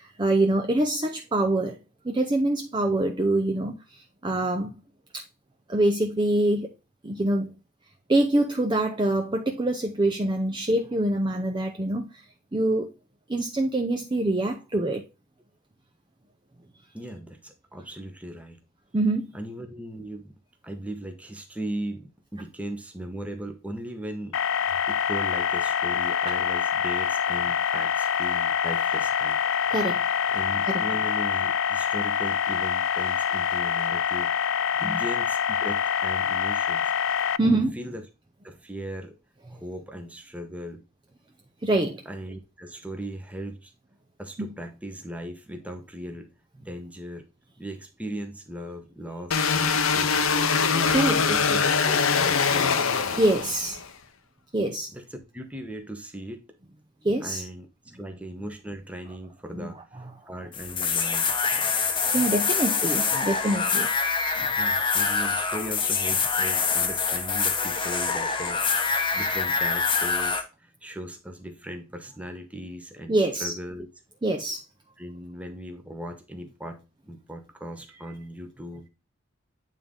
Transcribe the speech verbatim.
Uh, you know, it has such power. It has immense power to, you know, um, basically, you know, take you through that uh, particular situation and shape you in a manner that, you know, you instantaneously react to it. Yeah, that's absolutely right. Mm-hmm. And even you, I believe like history becomes memorable only when it told like a story. Otherwise, dates and facts feel lifeless, right? Correct. And Correct. even when a historical event turns into a narrative, it gains depth and emotions, and you Mm-hmm. feel the, the fear, hope, and struggle. Right. And the story helps us to practice life without real danger. We experience love, loss, and hope Correct. without consequences. Yes. Yes. That's a beauty way to see it, Yes. and it's like an emotional training for the heart and the mind. Yeah, definitely. Definitely. Yeah, and even story also helps us understanding the people better. Different characters shows us different personalities and Yes. struggles. Yes. And when we watch any pod, podcast on YouTube,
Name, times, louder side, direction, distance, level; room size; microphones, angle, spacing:
voice 1, 0.0-1.8 2.0-4.7 5.1-5.2 5.7-6.7 7.0-7.6 8.1-12.2 12.5-12.9 13.3-15.0 18.9-19.3 26.3-26.4 29.7-30.0 30.7-30.8 34.8-35.0 37.4-37.8 41.6-42.0 44.4-44.5 50.9-51.3 53.2-53.8 54.5-54.9 57.0-57.4 59.5-59.7 62.1-63.9 64.4-64.5 73.1-73.5 74.2-74.6, right 1 dB, 20° right, 0.6 m, -25 dB
voice 2, 16.9-18.6 19.3-20.3 20.6-29.4 30.3-34.3 34.8-36.9 37.4-38.1 38.4-39.2 39.5-40.8 42.1-43.7 44.2-46.3 46.6-47.3 47.6-50.2 51.3-52.9 54.9-56.4 57.2-57.7 57.9-61.4 63.1-63.2 64.5-68.6 68.9-73.9 75.0-78.9, right 1 dB, 5° right, 1.0 m, -38 dB
sound 1, 24.3-37.4, left 8 dB, 65° left, 0.4 m, -25 dB
sound 2, 49.3-53.9, left 5 dB, 85° left, 0.8 m, -23 dB
sound 3, 60.5-70.4, left 5 dB, 25° left, 0.9 m, -25 dB
9.0 x 3.7 x 3.7 m
head